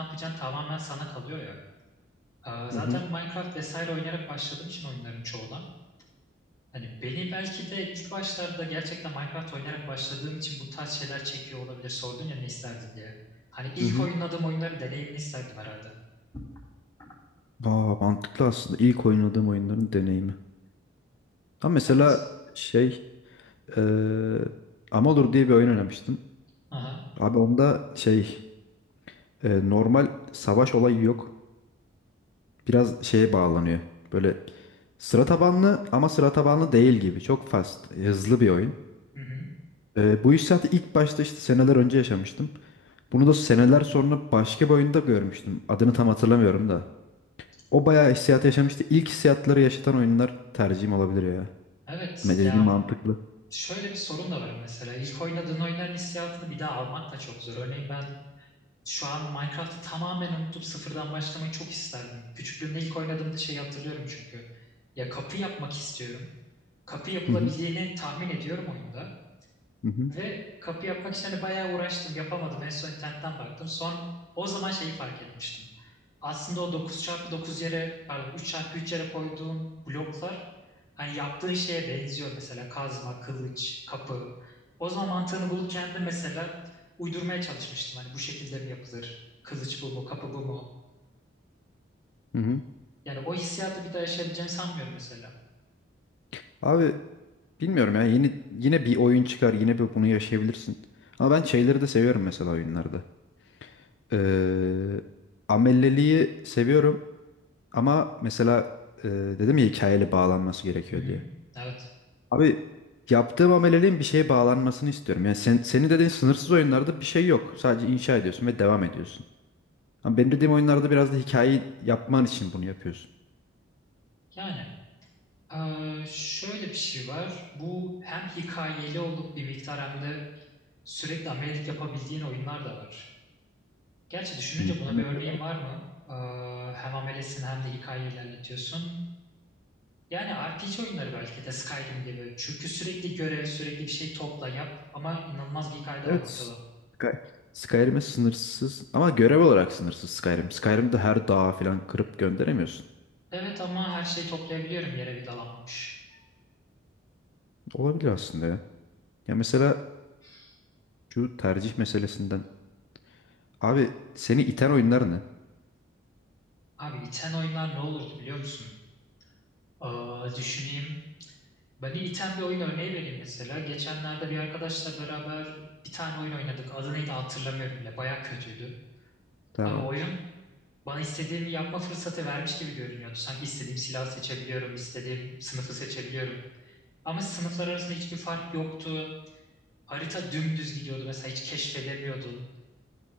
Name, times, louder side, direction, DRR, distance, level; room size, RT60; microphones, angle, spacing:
voice 1, 0.0-1.6 2.4-5.6 6.7-13.1 13.5-15.9 17.0-17.1 21.9-22.2 26.7-27.0 39.1-39.4 51.9-52.7 53.5-58.5 58.8-64.6 65.0-66.2 66.9-69.1 70.1-74.0 74.4-75.9 76.2-80.4 81.0-86.5 87.0-89.1 89.4-90.6 93.0-95.3 110.9-111.2 111.5-111.9 124.3-124.7 125.5-130.4 130.8-133.1 134.1-135.8 136.1-139.0 140.1-144.7 144.9-146.6 153.3-156.2 160.2-160.5 166.8-168.7 169.8-171.0 171.8-175.6 175.9-178.7 179.6-180.2 180.8-186.4 186.6-186.7 187.0-189.1 189.9-192.5, equal, 20° left, -3 dB, 2.9 m, -34 dB
voice 2, 17.6-20.3 21.6-22.2 22.6-23.0 23.7-24.5 24.9-26.2 27.2-28.4 29.4-30.1 30.3-31.3 32.7-33.8 34.1-34.3 35.0-38.7 40.0-42.5 43.1-46.8 47.7-51.5 52.2-53.2 67.3-67.5 69.8-70.1 92.3-92.6 96.3-97.0 97.6-100.7 101.2-103.0 103.6-103.7 104.1-105.0 105.5-107.0 107.7-108.7 109.0-111.2 112.3-112.5 113.1-119.2 120.0-123.1 134.6-135.4 146.1-146.5 147.0-147.2 147.5-152.8 157.7-158.6 159.3-159.8 161.2-162.4 163.6-163.9 164.2-165.2 179.6-179.9, left 5 dB, 65° left, 11 dB, 0.4 m, -22 dB
14.5 x 10.5 x 3.9 m, 1.1 s
head